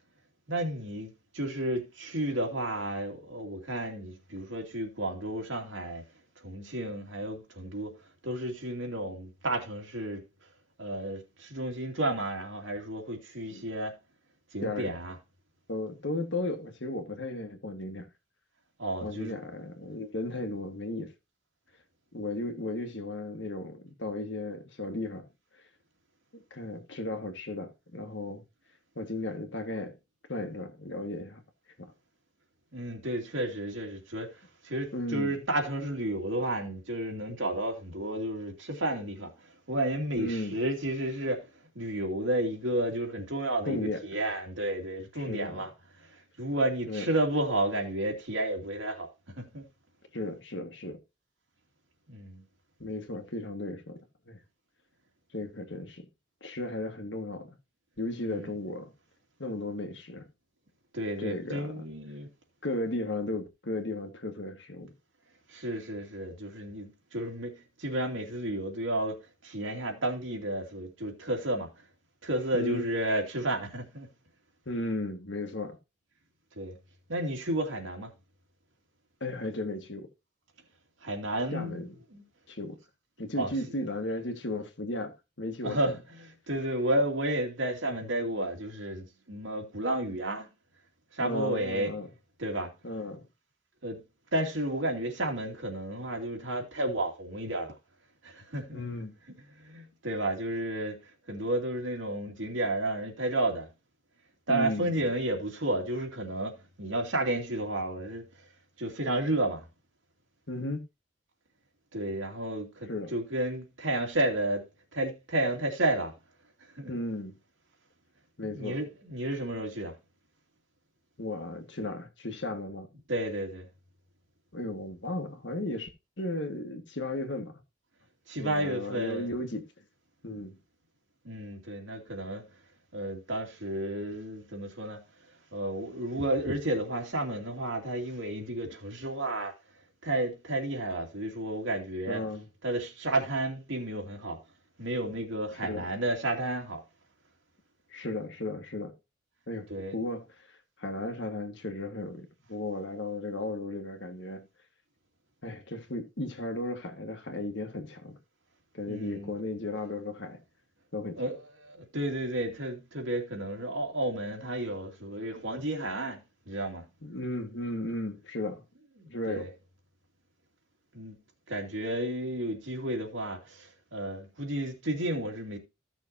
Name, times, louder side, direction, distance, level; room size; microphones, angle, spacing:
voice 1, 0.5-6.0 6.4-7.9 8.2-10.2 10.8-13.9 14.5-15.1 18.8-19.3 32.7-41.5 41.7-45.7 46.0-49.1 49.4-49.7 52.1-52.4 58.3-58.5 60.9-62.3 65.5-71.7 72.2-74.1 76.6-76.8 77.1-78.1 81.0-81.8 82.1-82.2 83.4-83.5 85.6-90.5 91.1-91.9 92.4-92.7 93.8-94.0 94.3-97.8 98.2-98.8 99.5-103.7 104.5-108.3 108.8-109.6 111.9-114.6 114.9-116.1 116.7-116.9 118.4-119.9 123.1-123.7 128.3-129.3 131.2-132.4 132.9-135.0 135.5-139.5 140.0-142.2 142.6-144.4 144.8-146.8 149.7-150.0 158.9-159.3 161.2-161.4 161.6-166.8 169.0-169.5 170.9-171.2 171.5-175.6, right 1 dB, 80° right, 2.5 m, -32 dB
voice 2, 14.6-14.9 15.7-18.1 19.0-21.1 22.1-25.3 26.3-28.4 29.0-30.0 30.3-31.4 31.8-31.9 34.9-35.4 37.3-37.4 40.2-40.6 43.7-44.0 45.2-45.7 46.9-47.1 50.1-51.0 52.8-54.0 54.3-54.4 55.3-56.1 56.4-57.6 58.0-58.9 59.4-60.3 61.2-61.8 62.6-64.9 72.5-72.9 74.7-75.8 79.2-80.1 81.5-82.0 82.5-82.8 83.2-85.8 91.2-92.1 92.8-93.2 98.7-99.1 104.5-104.9 110.5-110.8 112.9-113.1 116.9-117.4 118.4-118.8 121.2-122.9 124.5-125.9 126.2-127.5 128.4-129.6 130.2-130.6 142.1-142.4 145.6-145.9 147.9-148.9 149.5-150.5 150.8-154.5 155.4-158.2 158.7-160.4 160.9-161.2 167.0-168.6 169.1-169.5, left 2 dB, 65° left, 1.7 m, -35 dB
15.0 x 6.3 x 2.8 m
head